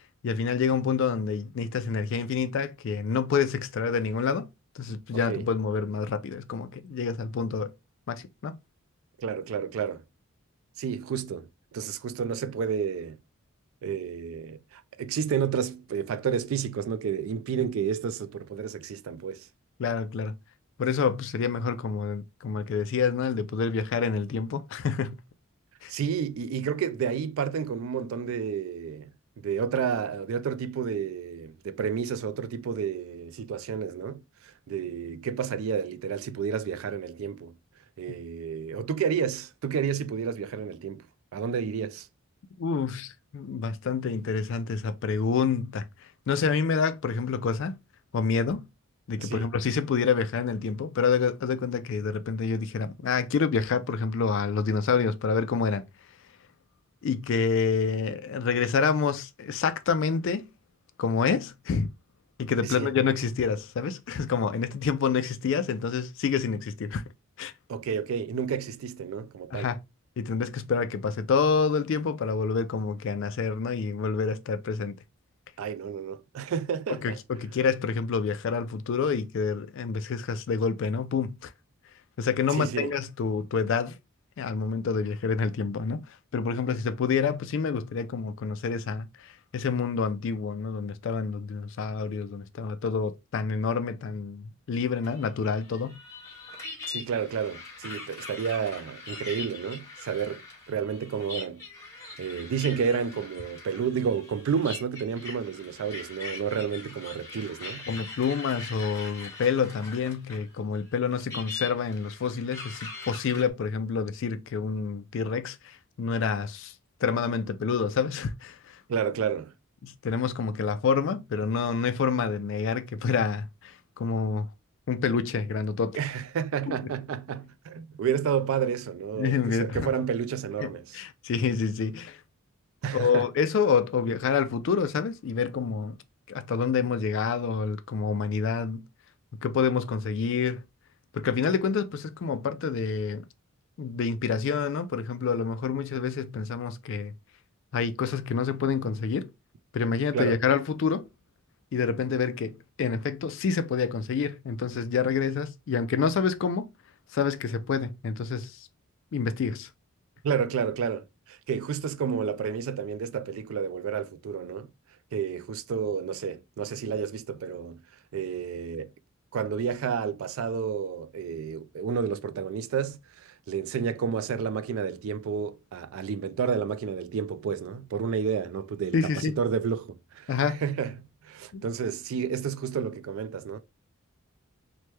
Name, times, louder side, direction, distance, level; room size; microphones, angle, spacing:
voice 1, 0.2-4.5 4.8-7.7 8.1-8.6 19.8-20.3 20.8-25.2 25.8-25.9 38.1-38.2 42.6-45.9 46.3-47.8 48.1-48.7 49.1-55.9 57.0-60.5 61.0-61.9 62.4-67.0 67.4-67.5 69.5-69.8 70.2-75.0 77.0-81.5 82.2-84.0 84.4-86.1 86.3-96.0 107.9-116.7 117.0-118.8 119.8-124.5 124.9-126.0 126.7-126.8 129.2-129.9 130.6-130.7 130.9-132.2 132.9-136.0 136.3-138.8 139.4-140.6 141.1-143.2 143.8-147.1 147.7-149.3 149.7-151.1 151.7-156.7 157.1-158.6 159.1-159.7 178.9-179.4 180.3-180.6 181.5-181.6, left 5 dB, 55° left, 0.3 m, -27 dB
voice 2, 9.2-10.0 10.8-13.2 13.8-19.5 25.9-29.1 29.4-37.5 38.0-41.0 41.3-42.1 49.2-49.5 62.6-62.9 67.7-69.7 75.6-77.2 82.5-82.9 96.9-100.4 100.7-101.6 102.2-107.8 118.9-119.5 126.0-131.0 132.8-133.3 150.1-150.4 160.2-164.7 165.1-167.8 168.1-168.9 169.3-180.3 180.6-183.6, right 7 dB, 70° right, 0.3 m, -30 dB
sound 1, 95.0-110.5 110.7-113.5, left 4 dB, 15° left, 0.7 m, -41 dB
3.0 x 2.1 x 3.1 m
head